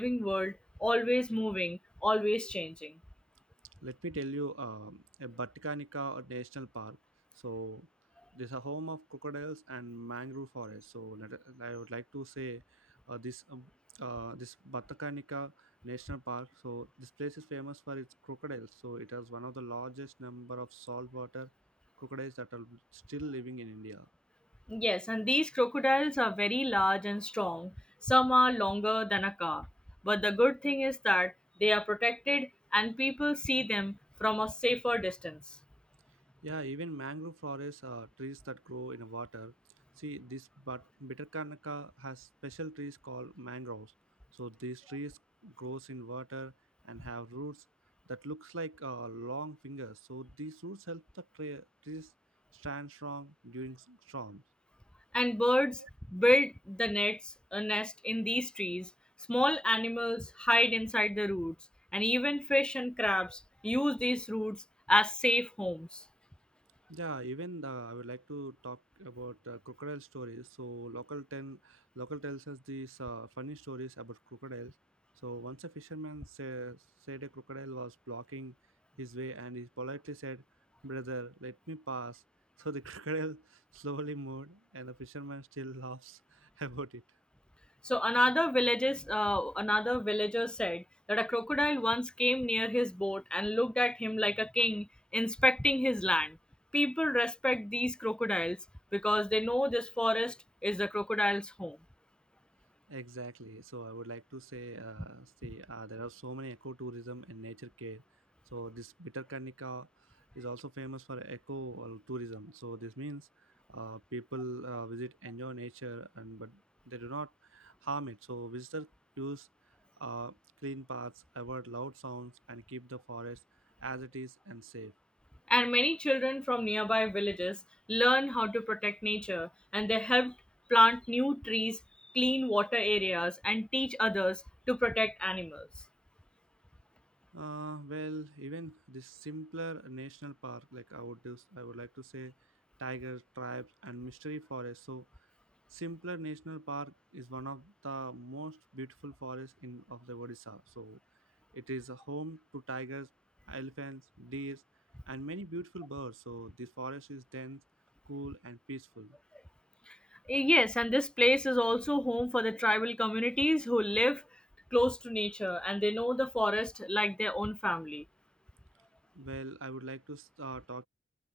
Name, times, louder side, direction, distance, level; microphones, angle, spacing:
voice 1, 0.0-2.9 24.7-27.7 28.0-29.7 30.0-31.3 31.6-35.4 55.1-55.8 56.1-57.2 57.5-58.9 59.3-61.5 61.9-64.6 64.9-66.0 87.8-94.9 95.1-96.4 96.7-98.6 98.9-100.4 100.6-101.8 125.5-127.6 127.9-130.3 130.7-131.8 132.1-134.4 134.7-135.7 159.9-160.0 160.3-164.2 164.7-168.0, left 1 dB, 5° left, 0.7 m, -29 dB
voice 2, 3.8-7.0 7.4-7.9 8.3-12.6 13.1-13.7 14.0-21.5 22.0-24.1 36.4-39.5 40.0-43.9 44.3-46.5 46.8-47.6 48.1-52.1 52.5-54.4 55.8-55.9 66.9-74.7 75.2-78.5 79.0-80.4 80.8-82.2 82.6-87.0 102.9-108.0 108.5-109.9 110.3-113.3 113.7-116.6 116.9-118.9 119.2-119.5 120.0-120.4 120.6-123.4 123.8-124.9 137.3-142.3 142.8-145.1 145.7-151.0 151.5-153.1 153.5-154.6 155.1-157.6 158.1-159.2 169.1-170.9, right 2 dB, 90° right, 4.3 m, -41 dB
head